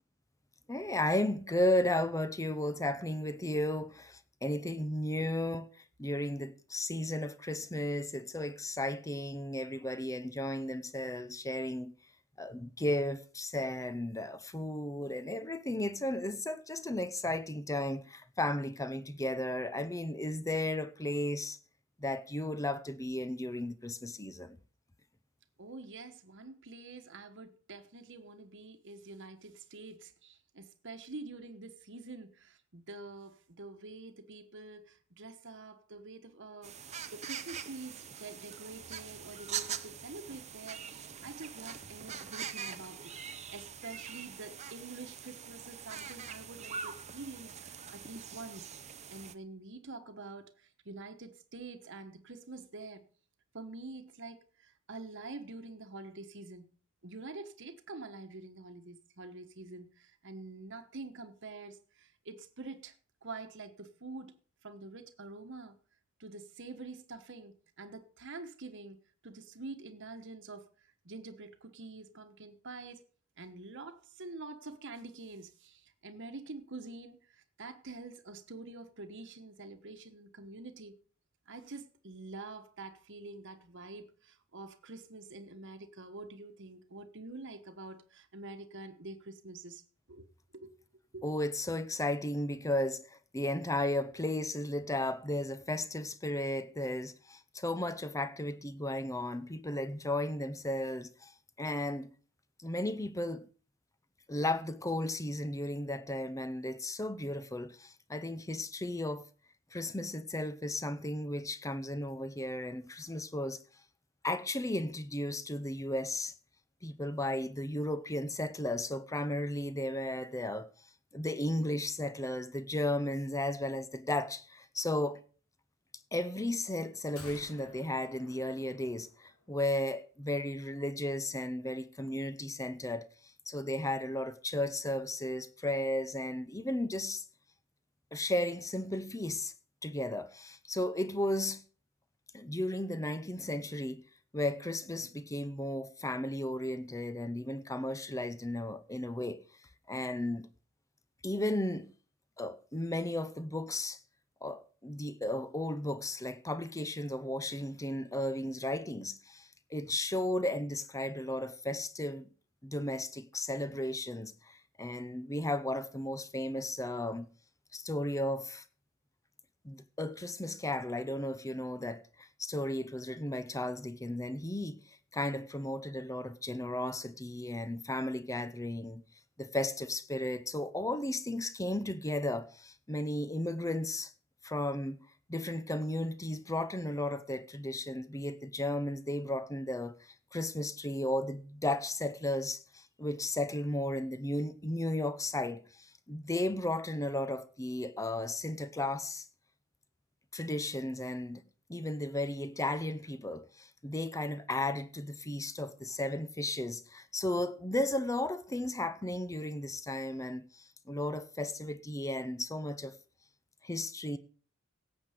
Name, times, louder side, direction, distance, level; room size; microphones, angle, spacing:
voice 1, 0.7-5.7 6.0-12.0 12.4-21.6 22.0-24.6 91.2-102.1 102.6-103.5 104.3-109.2 109.7-113.6 114.2-116.3 116.8-120.7 121.1-125.2 126.1-133.1 133.5-137.2 138.1-139.5 139.8-141.6 142.3-144.0 144.3-149.4 149.9-150.5 151.2-151.9 152.4-154.0 154.4-162.3 162.6-167.3 167.7-168.6 169.6-179.0 179.4-184.1 184.4-199.3 200.3-201.4 201.7-213.0 213.6-214.2, left 1 dB, 15° left, 0.7 m, -34 dB
voice 2, 25.6-36.8 37.1-48.7 49.1-53.0 53.5-56.7 57.0-62.9 63.2-65.8 66.2-70.7 71.0-73.0 73.4-80.9 81.5-89.8 90.1-90.3 90.5-90.7 91.1-91.2, right 3 dB, 55° right, 1.3 m, -47 dB
sound 1, 36.6-49.3, right 7 dB, 30° right, 0.7 m, -43 dB
sound 2, 127.2-129.5 129.8-129.9, left 3 dB, 80° left, 2.9 m, -53 dB
17.0 x 7.7 x 5.1 m
head